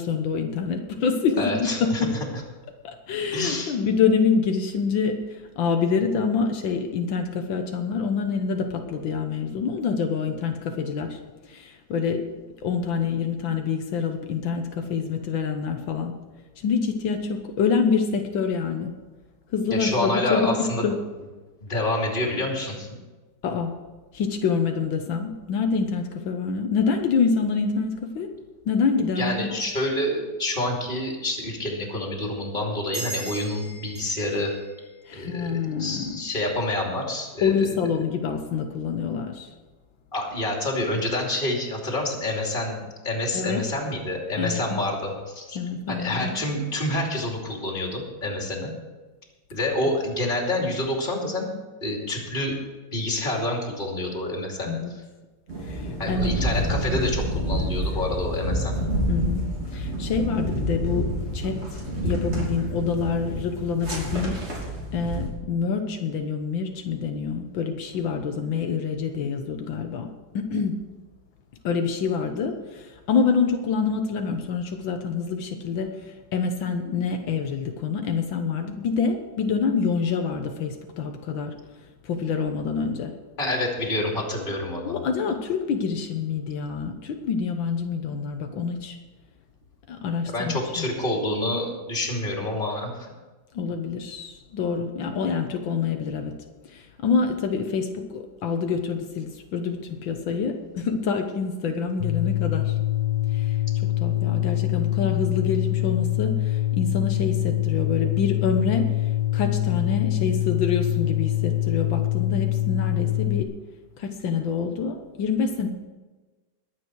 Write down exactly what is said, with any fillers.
Sonra da o internet parasıyla. Evet. Bir dönemin girişimci abileri de ama şey internet kafe açanlar, onların elinde de patladı ya mevzu. Ne oldu acaba o internet kafeciler? Böyle on tane yirmi tane bilgisayar alıp internet kafe hizmeti verenler falan. Şimdi hiç ihtiyaç yok. Ölen bir sektör yani. Hızlı Ya şu an hala aslında devam ediyor biliyor musun? Aa, hiç görmedim desem. Nerede internet kafe var ya? Neden gidiyor insanlar internet kafe? Neden giderler? Yani şöyle, şu anki işte ülkenin ekonomi durumundan dolayı hani oyun bilgisayarı e, Hmm. şey yapamayanlar e, Oyun salonu gibi aslında kullanıyorlar. a- ya tabii önceden şey hatırlar mısın? M S N M S Evet. M S N miydi? Evet. M S N vardı. Evet Hani vardı. her tüm tüm herkes onu kullanıyordu M S N'i. Ve o genelden yüzde doksan zaten e, tüplü bilgisayardan kullanılıyordu o M S N. Evet. Yani Evet. internet kafede de çok kullanılıyordu bu arada o M S N. Hı hı. Şey vardı bir de bu chat yapabildiğin, odaları kullanabildiğin e, merge mi deniyor, mirç mi deniyor? Böyle bir şey vardı o zaman. M I R C diye yazıyordu galiba. Öyle bir şey vardı. Ama ben onu çok kullandığımı hatırlamıyorum. Sonra çok zaten hızlı bir şekilde M S N'e evrildi konu. M S N vardı. Bir de bir dönem Yonca vardı Facebook daha bu kadar popüler olmadan önce. Ha, evet biliyorum, hatırlıyorum O onu. acaba Türk bir girişim miydi ya? Türk müydü, yabancı mıydı onlar? Bak onu hiç Ben çok araştırmadım. Türk olduğunu düşünmüyorum ama Olabilir. Doğru. Yani o yani Türk olmayabilir evet. Ama tabii Facebook aldı götürdü sildi süpürdü bütün piyasayı ta ki Instagram gelene kadar. Çok tuhaf ya. Gerçekten bu kadar hızlı gelişmiş olması insana şey hissettiriyor. Böyle bir ömre kaç tane şey sığdırıyorsun gibi hissettiriyor. Baktığında hepsinin neredeyse bir kaç senede oldu? yirmi beş sene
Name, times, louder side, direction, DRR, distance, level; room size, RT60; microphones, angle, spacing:
voice 1, 0.0-2.1 2.8-11.2 11.5-12.3 12.6-16.2 16.6-19.0 19.5-20.5 20.8-20.9 23.4-23.7 24.1-28.3 28.7-29.5 35.1-36.2 37.4-39.5 43.3-43.6 44.4-44.8 45.6-46.4 54.7-54.9 55.6-56.4 59.1-64.4 64.9-70.1 70.3-70.8 71.6-81.5 82.0-83.1 84.9-89.0 89.9-90.9 93.6-96.4 96.7-102.7 103.3-103.6 103.8-109.0 109.3-113.5 114.0-115.7, left 5 dB, 80° left, 5 dB, 1.8 m, -26 dB
voice 2, 1.4-2.4 3.3-3.8 19.7-20.9 21.6-22.9 29.1-34.5 35.1-37.7 40.1-45.6 45.9-48.7 49.5-51.5 51.8-52.6 52.9-55.0 56.0-58.7 83.4-85.0 90.2-93.1, left 1 dB, 25° left, 0 dB, 2.8 m, -28 dB
sound 1, 32.9-36.0, right 3 dB, 65° right, 5.8 m, -39 dB
sound 2, 55.5-65.3, equal, 35° right, 3.4 m, -28 dB
sound 3, 102.0-113.4, left 16 dB, 65° left, 1.3 m, -24 dB
21.5 x 8.4 x 4.6 m, 1.2 s
omnidirectional pair, 2.1 m